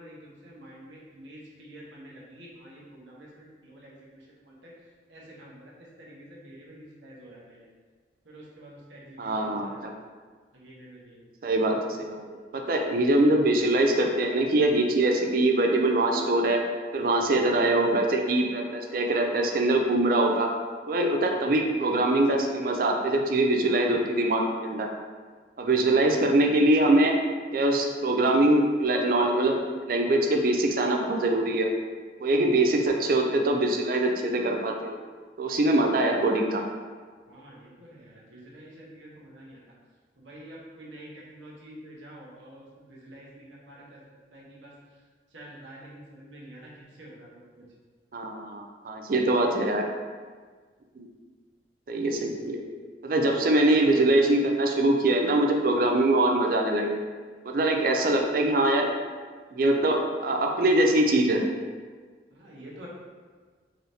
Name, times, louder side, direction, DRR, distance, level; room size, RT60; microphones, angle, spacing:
voice 1, 0.0-4.7 5.1-7.7 8.3-9.8 10.5-11.3 21.1-21.2 37.3-39.6 40.2-44.0 44.3-44.7 45.3-46.7 47.0-47.4 62.3-62.9, right 1 dB, 85° right, -4 dB, 0.9 m, -48 dB
voice 2, 9.2-9.9 11.4-12.2 12.5-16.6 16.9-20.5 20.9-24.9 25.6-27.2 27.5-31.7 32.2-35.0 35.4-36.6 48.1-49.8 51.0-51.1 51.9-52.6 53.0-57.0 57.4-58.9 59.5-61.4, right 1 dB, 50° right, 2 dB, 0.4 m, -23 dB
3.9 x 2.7 x 3.4 m, 1.5 s
head